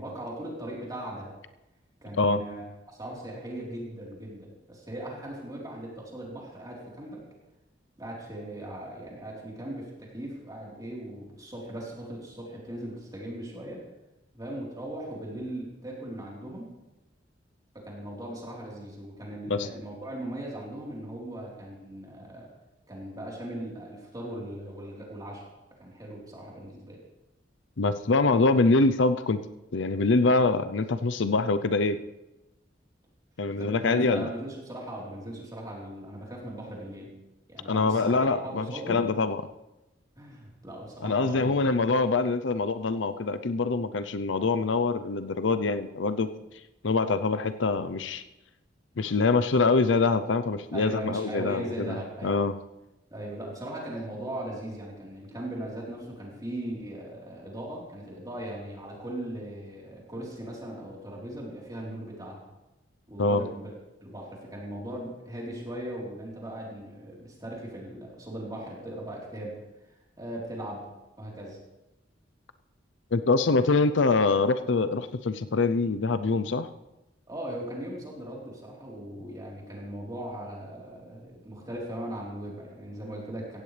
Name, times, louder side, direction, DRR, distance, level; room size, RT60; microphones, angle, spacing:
voice 1, 0.0-1.3 2.0-7.2 8.0-13.8 14.3-16.7 17.7-22.5 22.9-25.5 25.8-27.0 33.6-37.1 37.5-39.1 40.2-41.5 50.7-52.4 53.1-62.4 63.1-63.7 64.0-69.6 69.8-70.8 71.2-71.6 77.3-83.6, right 1 dB, 20° right, -4 dB, 3.9 m, -38 dB
voice 2, 27.8-29.4 29.7-32.0 33.4-34.3 37.6-39.4 41.0-46.3 46.8-48.2 49.0-52.5 63.2-63.4 73.1-76.7, left 3 dB, 85° left, 12 dB, 0.7 m, -24 dB
16.0 x 16.0 x 3.4 m, 0.97 s
head